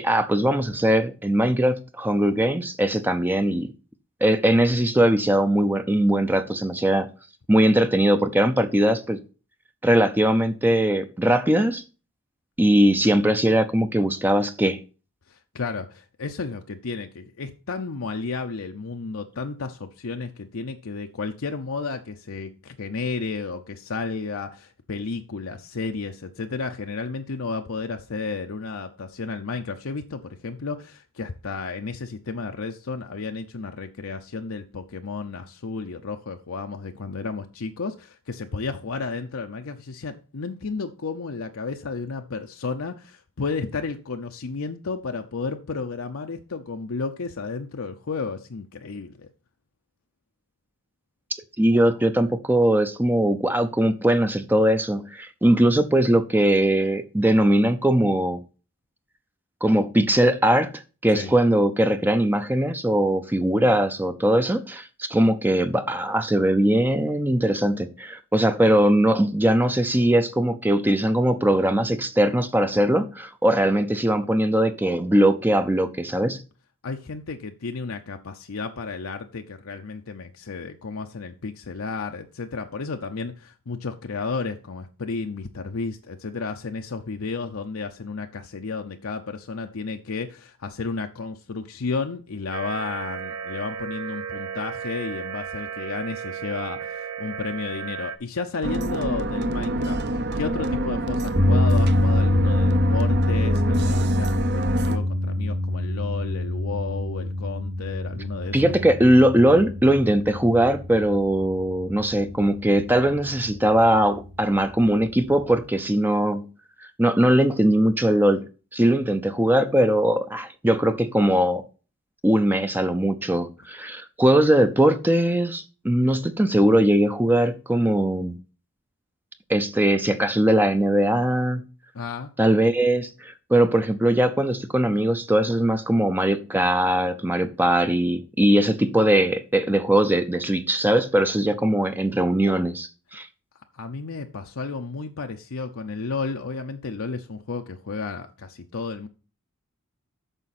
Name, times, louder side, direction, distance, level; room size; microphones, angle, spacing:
voice 1, 0.0-3.7 4.2-7.1 7.5-9.2 9.8-11.8 12.6-14.8 51.6-58.4 59.6-60.7 61.0-76.4 108.5-116.5 117.0-118.5 118.7-121.6 122.2-128.4 129.5-131.6 132.4-143.3, right 1 dB, 10° right, 0.5 m, -20 dB
voice 2, 15.3-49.3 61.1-61.3 76.8-108.7 131.9-132.3 143.7-149.1, left 4 dB, 70° left, 0.6 m, -32 dB
sound 1, 92.5-98.2, right 7 dB, 90° right, 0.7 m, -34 dB
sound 2, 98.6-105.0, right 1 dB, 50° right, 0.8 m, -26 dB
sound 3, 101.3-115.6, left 1 dB, 30° right, 1.1 m, -25 dB
8.9 x 6.4 x 4.2 m
head